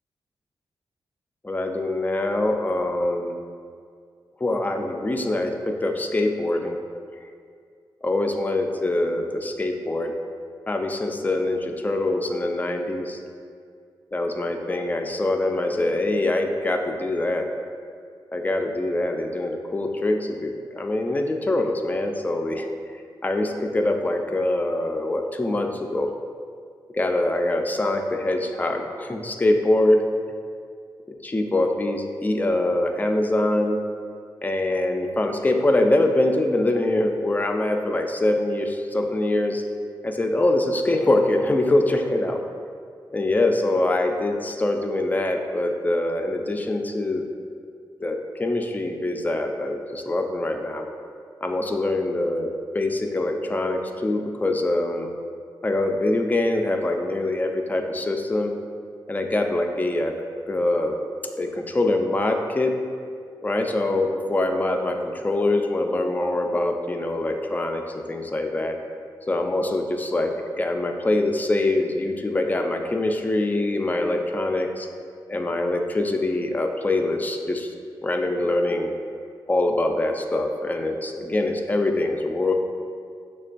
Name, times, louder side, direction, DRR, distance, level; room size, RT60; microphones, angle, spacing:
voice 1, 1.4-3.4 4.4-6.8 8.0-10.1 10.7-13.2 14.1-17.5 18.3-22.7 23.2-26.1 26.9-30.0 31.1-33.8 34.4-39.6 40.0-42.4 43.1-47.3 48.0-50.9 51.4-55.1 55.6-58.5 59.1-60.1 60.5-61.0 61.4-62.7 63.4-68.8 69.3-74.9 75.3-77.7 78.0-78.9 79.5-82.5, left 2 dB, 20° left, 4 dB, 0.4 m, -24 dB
6.5 x 2.2 x 2.4 m, 2.2 s
cardioid pair, 70°, 8 cm